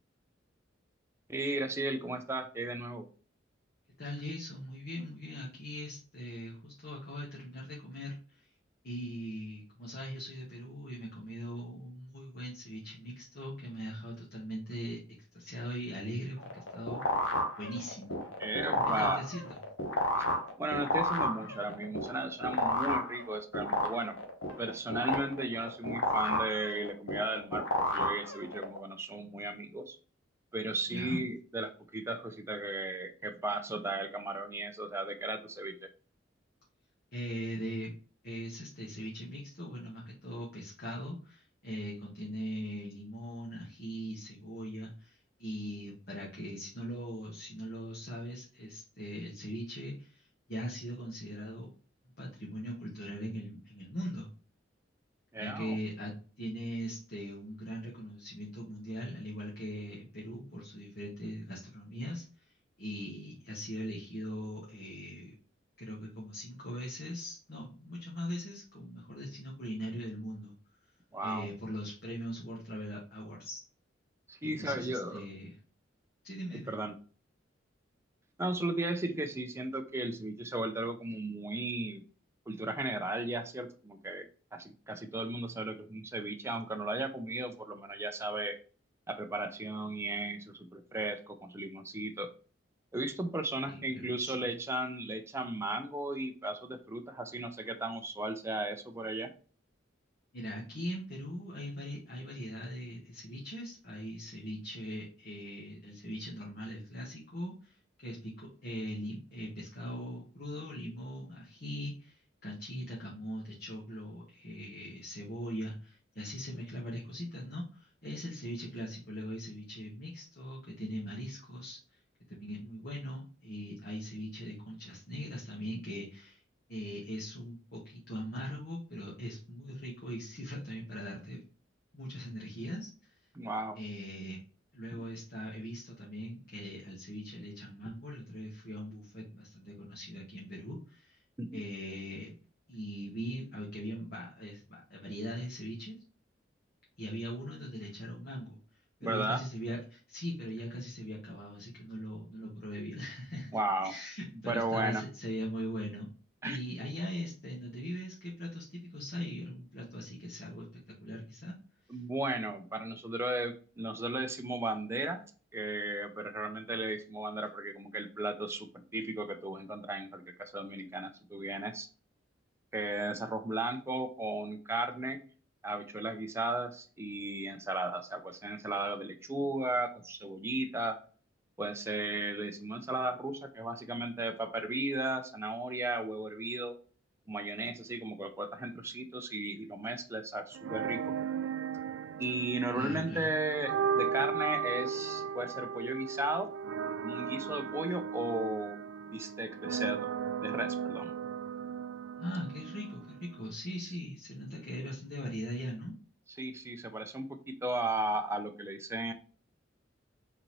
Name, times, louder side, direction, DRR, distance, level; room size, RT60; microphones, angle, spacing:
voice 1, 1.3-3.1 18.4-19.2 20.6-24.2 24.6-30.0 30.5-35.7 55.3-55.8 71.1-71.5 74.3-75.3 76.7-76.9 78.4-82.0 82.5-84.3 84.5-88.6 89.1-92.3 92.9-99.3 133.3-133.8 141.4-141.6 149.0-149.4 153.5-153.9 154.5-155.0 156.4-156.8 161.9-165.2 165.5-171.9 172.7-175.2 175.6-181.0 181.6-186.7 187.3-191.2 192.2-196.5 197.0-198.8 199.1-200.1 200.4-201.1 203.8-203.9 206.3-209.1, right 2 dB, 15° right, 6 dB, 0.6 m, -35 dB
voice 2, 4.0-8.5 8.8-17.0 17.6-18.3 18.7-19.5 30.9-31.2 37.1-37.9 38.2-51.7 52.2-54.3 55.4-62.5 62.8-65.3 65.8-70.5 71.2-73.6 74.4-75.5 76.2-76.7 93.7-94.4 100.3-122.0 122.3-126.4 126.7-131.4 131.9-133.2 133.7-134.4 134.7-141.2 141.5-142.4 142.7-146.0 147.0-148.6 149.0-153.6 153.8-156.1 156.4-161.6 192.7-193.3 202.2-206.0, equal, 55° left, -4 dB, 1.3 m, -41 dB
sound 1, 16.4-28.8, left 1 dB, 85° left, 1.1 m, -32 dB
sound 2, 190.5-203.5, right 7 dB, 85° right, 0.3 m, -36 dB
4.2 x 4.0 x 3.1 m, 0.40 s
head